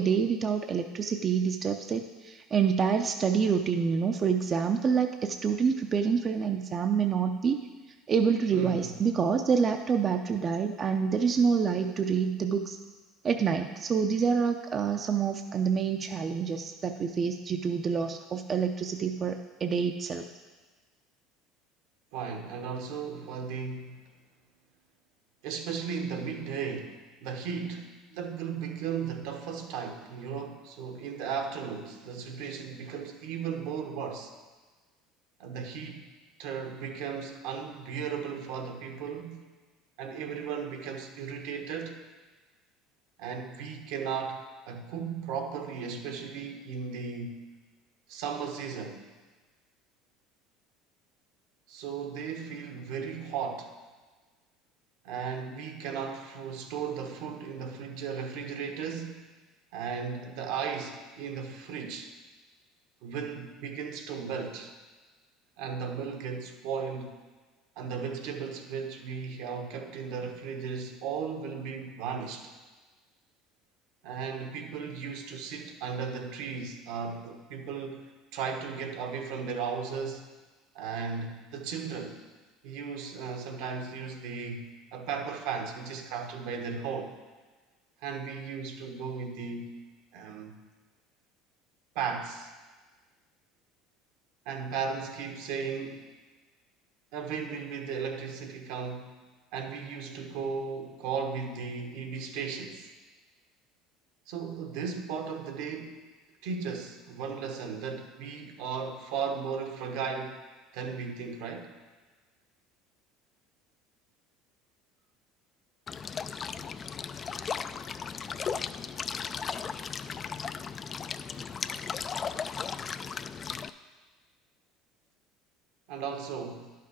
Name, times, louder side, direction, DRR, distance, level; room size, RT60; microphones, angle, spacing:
voice 1, 0.0-7.6 8.1-12.8 13.2-20.3, right 6 dB, 35° right, 5 dB, 0.5 m, -27 dB
voice 2, 8.5-8.9 22.1-24.1 25.4-34.3 35.4-36.0 36.4-39.4 40.0-42.0 43.2-47.4 48.1-49.0 51.7-53.7 55.0-59.3 59.7-62.1 63.0-64.7 65.6-67.1 67.8-72.5 74.0-80.3 80.7-82.2 82.6-87.1 88.0-89.8 90.1-90.6 91.9-92.5 94.4-96.1 97.1-99.2 99.5-102.9 104.3-106.0 106.4-110.4 110.7-111.7 125.9-126.7, right 6 dB, 75° right, 4 dB, 1.1 m, -36 dB
sound 1, 115.9-123.7, left 6 dB, 35° left, 0.4 m, -36 dB
11.0 x 5.8 x 4.9 m, 1.3 s
supercardioid pair, 95°, 0 cm